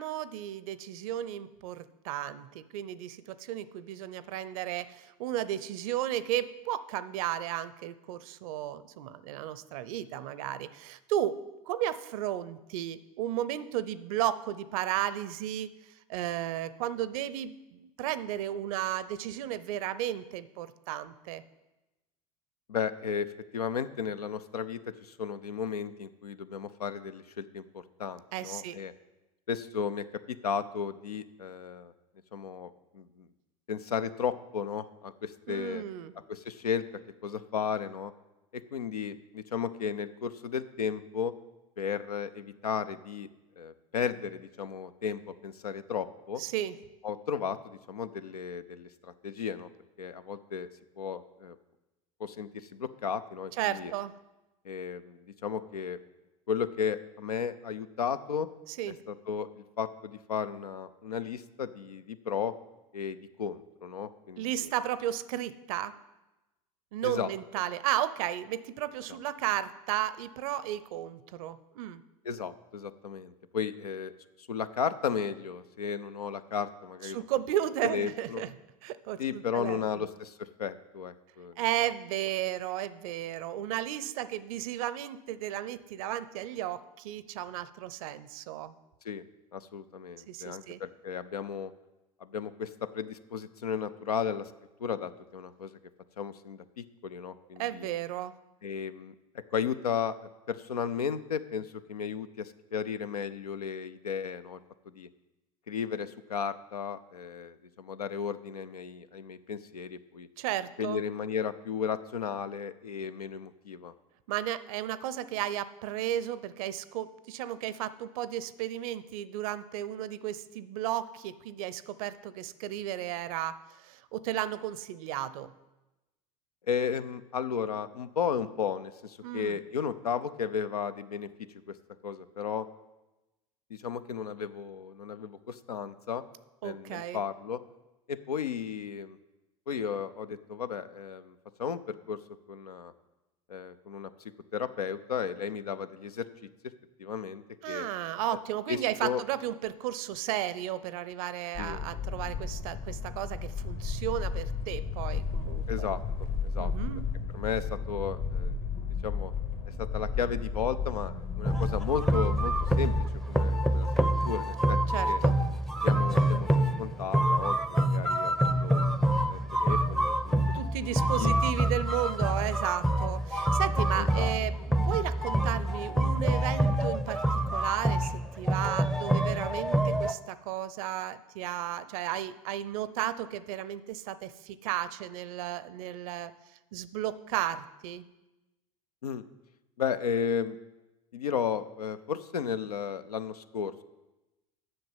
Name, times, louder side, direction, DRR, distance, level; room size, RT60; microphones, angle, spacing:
voice 1, 0.0-11.4 11.7-15.7 16.1-21.4 28.3-28.8 35.5-36.1 46.4-46.7 53.6-54.1 58.7-59.0 64.4-65.9 66.9-72.0 77.0-78.5 78.8-80.1 81.6-88.7 90.3-90.8 97.6-98.3 110.4-111.0 114.3-123.6 123.8-125.5 129.2-129.6 136.6-137.2 147.6-155.9 156.6-157.0 164.9-165.4 170.5-177.2 177.5-186.3 186.7-188.0, right 12 dB, 65° right, 16 dB, 0.5 m, -34 dB
voice 2, 22.7-28.9 29.5-31.9 32.3-33.3 33.7-35.8 36.3-36.8 37.2-38.1 38.5-41.3 41.8-43.3 43.6-46.4 47.0-49.7 50.0-50.7 51.0-51.6 52.2-53.9 54.6-56.0 56.5-58.5 59.1-62.5 62.9-64.4 67.0-67.3 72.2-74.1 74.4-77.2 77.8-78.4 79.2-81.6 89.0-89.2 89.5-91.7 92.2-94.5 94.8-95.8 96.2-97.9 98.6-104.6 104.9-105.1 105.7-110.3 110.8-113.9 126.7-131.3 131.7-131.8 132.0-132.7 133.7-136.2 136.6-137.6 138.1-139.2 139.7-142.2 142.5-142.9 143.5-144.1 144.5-146.3 147.0-147.9 148.7-149.2 151.6-151.8 155.7-156.7 157.3-158.6 159.0-159.3 159.7-162.9 163.3-164.8 165.1-165.2 165.8-166.5 166.8-168.8 169.3-170.6 171.2-171.4 173.9-174.3 189.0-189.2 189.8-190.6 191.1-193.8, left 7 dB, 90° left, 13 dB, 0.5 m, -34 dB
sound 1, 151.5-163.1, left 5 dB, 55° left, 1.7 m, -33 dB
sound 2, 161.4-180.1, right 1 dB, ahead, 0.5 m, -27 dB
7.8 x 6.2 x 7.2 m, 1.0 s
hypercardioid pair, 80°, 19 cm